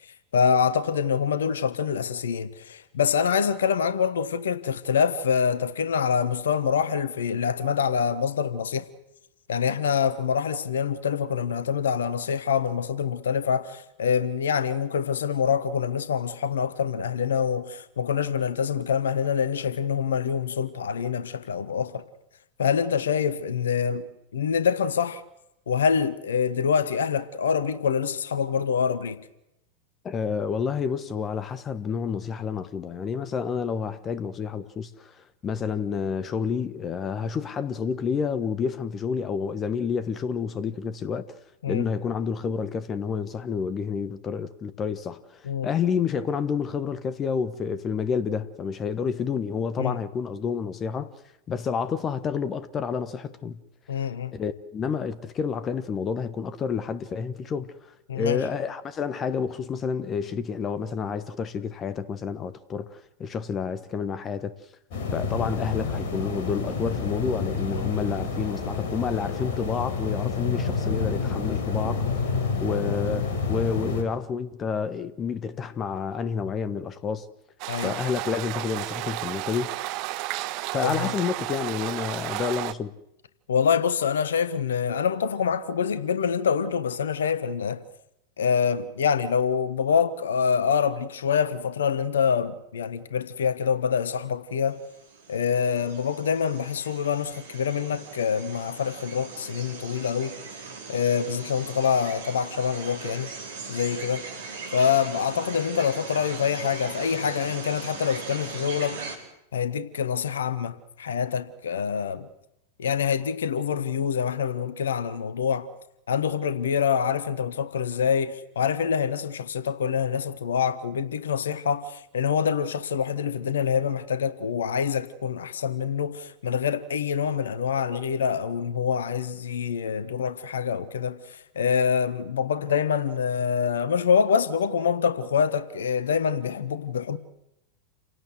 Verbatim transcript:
فاعتقد ان هما دول الشرطين الاساسيين. بس انا عايز اتكلم معاك برضو في فكره اختلاف آه، تفكيرنا على مستوى المراحل في الاعتماد على مصدر النصيحه. يعني احنا في المراحل السنيه المختلفه كنا بنعتمد على نصيحه من مصادر مختلفه. أم، يعني ممكن في سن المراهقه كنا بنسمع من صحابنا اكتر من اهلنا، وما كناش بنلتزم بكلام اهلنا لان شايفين ان هم ليهم سلطه علينا بشكل او باخر. فهل انت شايف ان ان ده كان صح؟ وهل آه، دلوقتي اهلك اقرب ليك ولا لسه اصحابك برضو اقرب ليك؟ أه والله بص، هو على حسب نوع النصيحة اللي أنا هطلبها. يعني مثلا أنا لو هحتاج نصيحة بخصوص مثلا آه، شغلي، آه، هشوف حد صديق ليا وبيفهم في شغلي، أو زميل ليا في الشغل وصديقي في نفس الوقت، لأنه هيكون عنده الخبرة الكافية إن هو ينصحني ويوجهني بالطريق للطريق الصح. مم. أهلي مش هيكون عندهم الخبرة الكافية وفي- في المجال بده، فمش هيقدروا يفيدوني. هو طبعا مم. هيكون قصدهم النصيحة، بس العاطفة هتغلب أكتر على نصيحتهم. مم. آه، انما التفكير العقلاني في الموضوع ده هيكون اكتر لحد فاهم في الشغل. ماشي. آه، مثلا حاجه بخصوص مثلا آه، شريك، لو مثلا عايز تختار شريكه حياتك مثلا، او تختار الشخص اللي عايز تكمل معاه حياتك، فطبعا اهلك هيكون لهم الدور الاكبر في الموضوع، لان هم اللي عارفين مصلحتك، هم اللي عارفين طباعك، ويعرفوا مين الشخص اللي يقدر يتحمل طباعك، و... و... و- ويعرفوا انت مين بترتاح مع انهي نوعيه من الاشخاص. ايوه. فاهلك لازم تاخد نصيحتهم في النقطه دي، فعلى حسب ايوه. الموقف يعني. اللي انا ده اللي انا اقصده. والله بص، انا شايف ان انا متفق معاك في جزء كبير من اللي انت قلته، بس انا شايف ان آه، يعني لو باباك آه، اقرب ليك شويه في الفتره اللي انت يعني كبرت فيها كده وبدأ يصاحبك فيها. آه، باباك دايما بحسه بيبقى نسخه كبيره منك، آه، مع فرق خبرات سنين طويله قوي. آه، بالذات لو انت طالع طبعك شبه باباك يعني، زي كده. فاعتقد ان انت لو خدت رايه في اي حاجه في اي حاجه ايا كانت، حتى لو بتتكلم في شغلك، هيديك نصيحه عامه في حياتك. آه، يعني هيديك الاوفر فيو زي ما احنا بنقول كده عن الموضوع. عنده خبره كبيره، عارف انت بتفكر ازاي، وعارف ايه اللي هيناسب شخصيتك وايه اللي هيناسب طباعك، وبيديك نصيحه، لان هو ده الشخص الوحيد اللي في الدنيا اللي هيبقى محتاجك وعايزك تكون احسن منه، من غير اي نوع من انواع الغيره، او ان هو عايز يضرك في حاجه او كده. آم، باباك دايما، آه، مش باباك بس، باباك ومامتك واخواتك آه، دايما بيحبوك بحب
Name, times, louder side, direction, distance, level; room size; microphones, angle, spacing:
voice 1, 0.3-8.9 9.5-22.0 22.6-25.2 25.7-29.2 41.6-41.9 45.4-45.7 49.8-50.0 53.9-54.3 58.1-58.4 67.7-68.0 77.7-78.0 80.8-81.1 83.5-87.8 88.4-94.8 95.3-100.4 100.9-103.3 103.7-104.3 104.7-109.0 109.5-112.3 112.8-115.7 116.1-137.2, left 7 dB, 65° left, 1.4 m, -25 dB
voice 2, 30.0-41.4 41.7-51.1 51.5-53.6 54.3-64.5 65.1-72.1 72.6-77.3 77.8-79.8 80.7-82.9, left 6 dB, 25° left, 1.3 m, -29 dB
sound 1, 64.9-74.0, left 4 dB, 50° left, 5.5 m, -29 dB
sound 2, 77.6-82.7, right 18 dB, 45° right, 0.8 m, -32 dB
sound 3, 94.7-109.2, right 4 dB, 60° right, 5.0 m, -40 dB
29.0 x 18.0 x 8.0 m
figure-of-eight pair, 90°, 0 cm